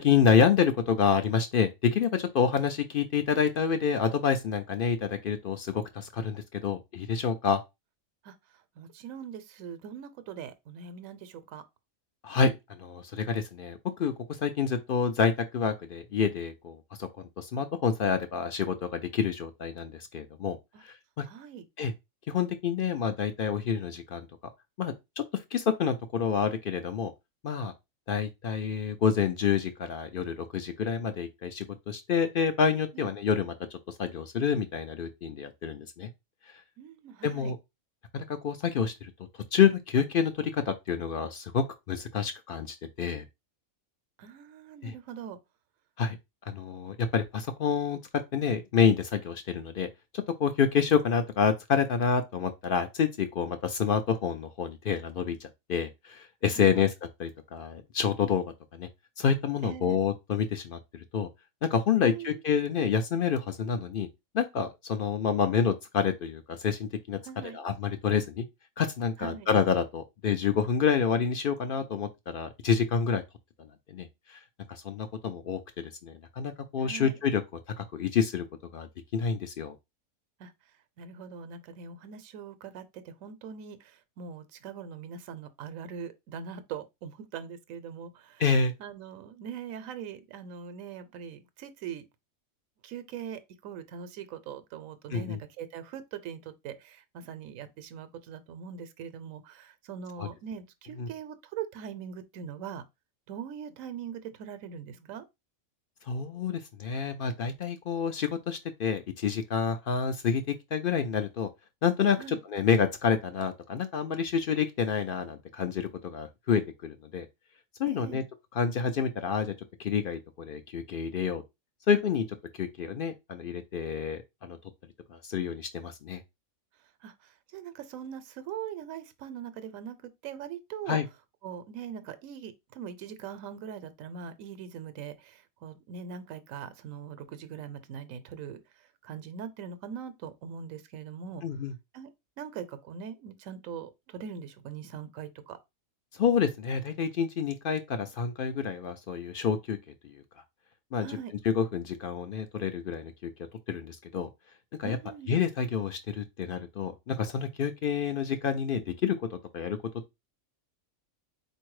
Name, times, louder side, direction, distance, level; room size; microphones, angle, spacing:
voice 1, 0.0-7.6 12.2-14.1 14.4-20.6 20.8-21.2 21.8-21.9 22.3-24.3 24.8-27.1 27.4-27.7 28.1-36.1 37.2-37.6 38.1-39.1 39.5-43.2 44.8-44.9 46.0-46.2 46.5-48.0 48.3-49.9 50.1-56.9 57.2-58.4 58.7-58.9 59.2-61.3 61.6-64.1 64.3-68.5 68.8-73.2 73.6-74.4 74.7-75.6 76.0-78.4 78.7-79.7 88.4-88.7 95.1-95.4 100.2-100.3 101.0-101.1 106.1-111.5 111.8-117.3 117.8-118.2 118.5-119.5 119.8-121.4 121.9-122.2 122.6-124.6 125.1-126.2 130.9-131.1 141.4-141.7 146.2-149.8 150.0-150.2 150.9-151.2 151.4-153.3 153.7-154.3 154.8-155.0 155.3-159.8, left 7 dB, 60° left, 0.5 m, -28 dB
voice 2, 8.8-11.6 21.3-21.6 32.9-33.1 36.8-37.5 44.2-45.4 56.6-56.9 59.6-60.0 62.0-62.4 67.2-67.6 69.2-69.5 76.8-77.2 80.4-80.5 81.0-88.4 88.8-92.1 92.8-102.8 103.3-105.3 112.2-112.4 117.9-118.2 127.0-130.0 130.2-131.0 131.4-138.6 139.0-141.4 141.9-142.1 142.4-145.6 151.0-151.3 154.8-155.4, right 7 dB, 75° right, 1.0 m, -41 dB
4.2 x 2.7 x 4.7 m
omnidirectional pair, 1.4 m